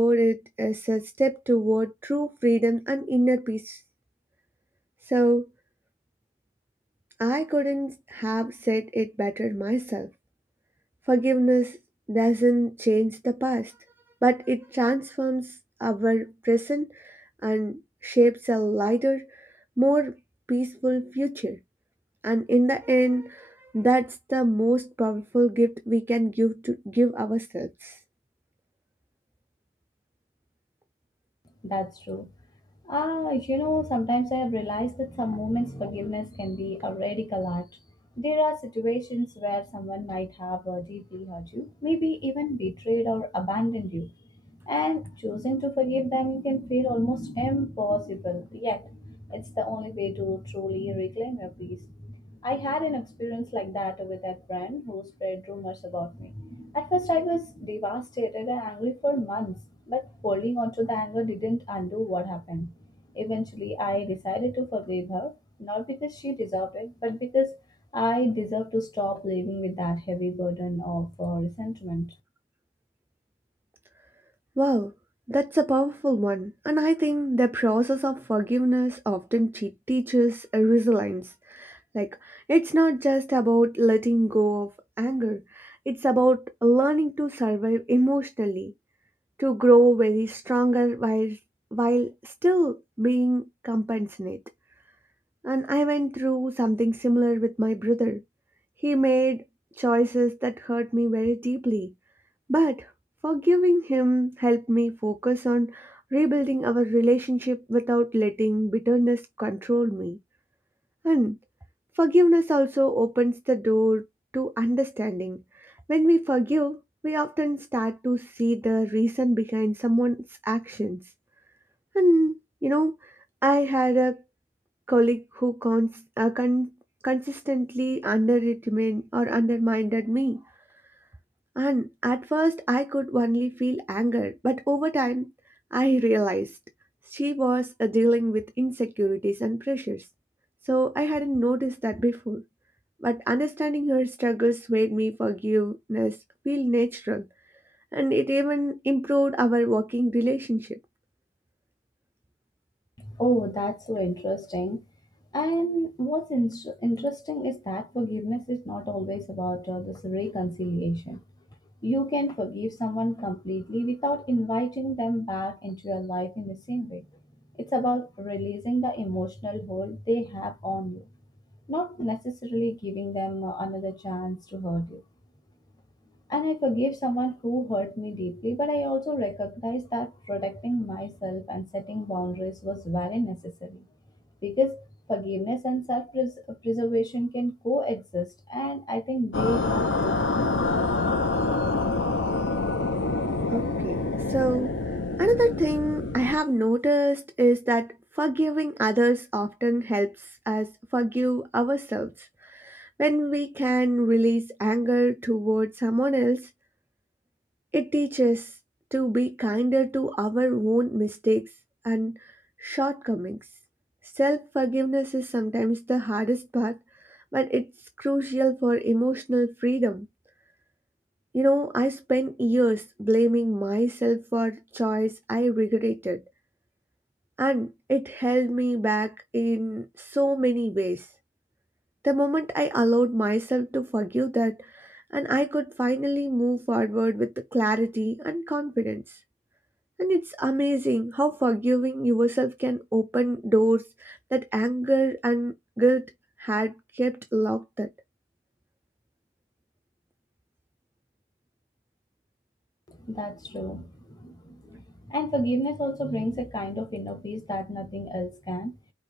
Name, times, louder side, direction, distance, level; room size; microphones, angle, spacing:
voice 1, 0.0-3.8 5.1-5.5 7.2-10.1 11.1-11.8 12.1-13.7 14.2-19.5 19.8-20.2 20.5-21.6 22.2-28.0 74.6-74.9 75.3-84.7 85.0-88.7 89.4-91.4 91.7-94.4 95.4-98.2 98.8-99.4 99.8-101.9 102.5-102.9 103.2-110.2 111.0-111.4 112.0-114.0 114.3-120.2 120.4-121.0 121.9-122.4 122.6-123.1 123.4-124.2 124.9-126.7 127.0-130.4 131.6-135.3 135.7-136.6 137.1-140.0 140.7-142.4 143.0-146.2 146.5-147.3 147.9-150.8 193.5-194.8 195.2-206.5 207.7-208.5 208.9-211.5 211.8-212.3 212.6-213.4 214.1-216.8 217.1-217.7 218.0-220.1 221.3-226.2 227.4-231.1 232.0-239.2 240.0-246.1 246.4-247.9, right 1 dB, 10° right, 0.4 m, -24 dB
voice 2, 31.6-32.3 32.8-37.6 38.2-44.1 44.7-51.9 52.3-59.6 59.9-62.7 63.1-65.3 65.6-67.6 67.9-72.1 153.0-154.8 155.3-161.2 161.8-167.0 167.6-171.1 171.7-175.0 176.3-183.9 184.4-190.2 253.1-258.7, left 1 dB, 20° left, 0.9 m, -29 dB
sound 1, 189.3-196.4, left 3 dB, 80° left, 0.9 m, -26 dB
5.0 x 2.4 x 4.2 m
head